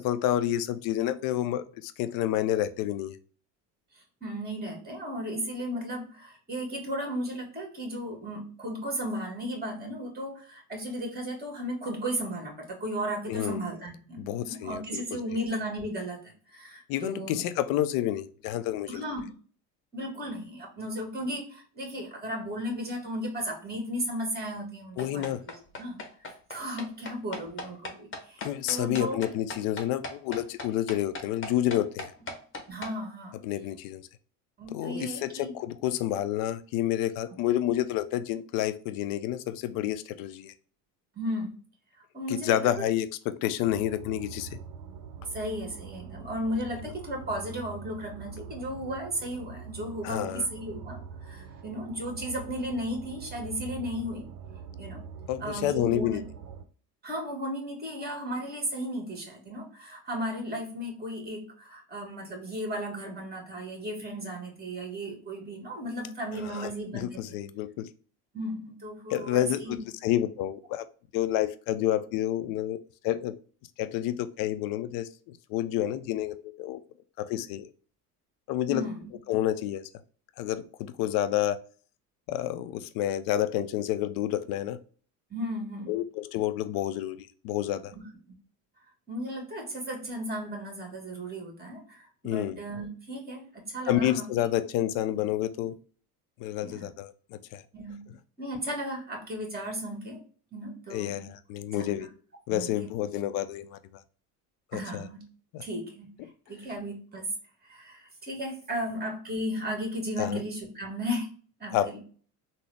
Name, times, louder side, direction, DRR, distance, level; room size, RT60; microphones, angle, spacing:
voice 1, 0.0-3.2 13.3-13.6 14.2-15.0 16.9-19.0 25.0-25.4 28.4-32.1 33.4-34.0 34.7-40.5 42.3-44.6 50.0-50.5 55.3-56.2 66.4-67.9 69.1-70.9 71.1-73.4 73.8-75.1 75.5-76.8 77.2-77.7 78.5-78.8 79.3-79.8 80.4-81.6 82.3-84.8 85.9-87.9 92.2-92.6 93.9-95.7 96.4-97.6 100.9-102.1 102.5-103.8 104.7-105.1 105.5-105.7 110.2-110.4 111.7-112.0, left 12 dB, 50° left, 11 dB, 0.4 m, -29 dB
voice 2, 3.9-17.4 18.9-19.3 19.9-25.3 25.8-29.2 32.7-33.4 34.6-35.5 41.1-41.6 42.1-42.9 45.3-54.2 54.8-55.0 55.4-56.2 57.0-67.4 68.3-69.8 78.7-79.0 85.3-85.9 87.9-88.0 89.1-94.3 96.6-96.9 97.7-98.0 98.4-100.2 100.5-101.2 101.8-102.1 102.5-102.9 104.7-105.2 105.6-106.1 106.5-107.3 107.6-111.3 111.6-112.0, equal, 20° right, 1 dB, 1.5 m, -35 dB
sound 1, 25.0-32.9, left 2 dB, 25° left, 0.9 m, -38 dB
sound 2, 43.6-56.6, right 6 dB, 65° right, 0.7 m, -44 dB
3.7 x 2.0 x 3.3 m, 0.42 s
hypercardioid pair, 85°, 47 cm